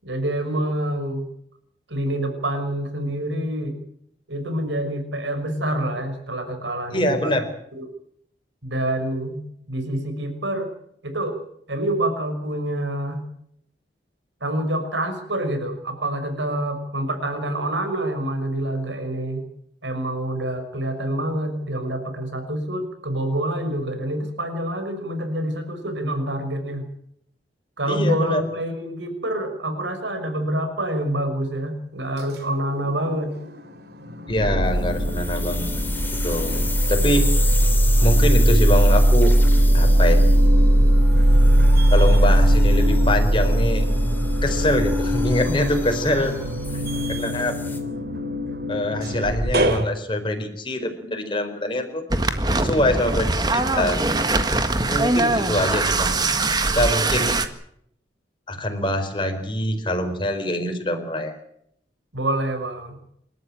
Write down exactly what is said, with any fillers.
Jadi emang lini depan sendiri itu menjadi P R besar lah ya setelah kekalahan Iya benar. dua satu. Dan di sisi kiper itu M U bakal punya tanggung jawab transfer gitu. Apakah tetap mempertahankan Onana yang mana di laga ini emang udah kelihatan banget dia mendapatkan satu shoot, kebobolan juga, dan itu sepanjang laga cuma terjadi satu shoot yang non targetnya. Kalau Iya benar. soal playing keeper, aku rasa ada beberapa yang bagus ya, nggak harus Onana banget. Ya nggak harus Onana banget, betul. Tapi mungkin itu sih bang, aku apa ya? Kalau membahas ini lebih panjang nih, kesel gitu. Ingatnya tuh kesel karena uh, hasil akhirnya memang nggak sesuai prediksi, tapi dari jalan pertandingan tuh sesuai sama prediksi kita. Mungkin itu aja sih bang. Kita mungkin akan bahas lagi kalau misalnya Liga Inggris sudah mulai. Boleh bang.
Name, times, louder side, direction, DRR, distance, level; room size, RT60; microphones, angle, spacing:
voice 1, 0.0-1.3 1.9-3.8 4.3-7.4 7.7-7.9 8.6-10.7 11.0-11.4 11.7-13.2 14.4-19.4 19.8-26.8 27.8-33.3 45.5-45.7 62.1-63.0, right 1 dB, 90° right, 7 dB, 5.9 m, -27 dB
voice 2, 6.9-7.5 27.9-28.4 34.3-35.9 36.2-37.3 38.0-39.3 39.7-40.2 41.9-43.8 44.4-46.3 47.1-47.5 48.7-52.0 52.6-54.0 54.9-56.1 56.7-57.4 58.5-61.3, left 1 dB, 25° left, 6 dB, 4.4 m, -24 dB
sound 1, 32.8-33.6 33.9-49.8, right 1 dB, 60° right, 3.0 m, -19 dB
sound 2, 34.8-47.8, left 4 dB, 10° left, 3.1 m, -34 dB
sound 3, 52.1-57.5, right 2 dB, 20° right, 1.7 m, -22 dB
28.5 x 13.0 x 9.0 m, 0.71 s
head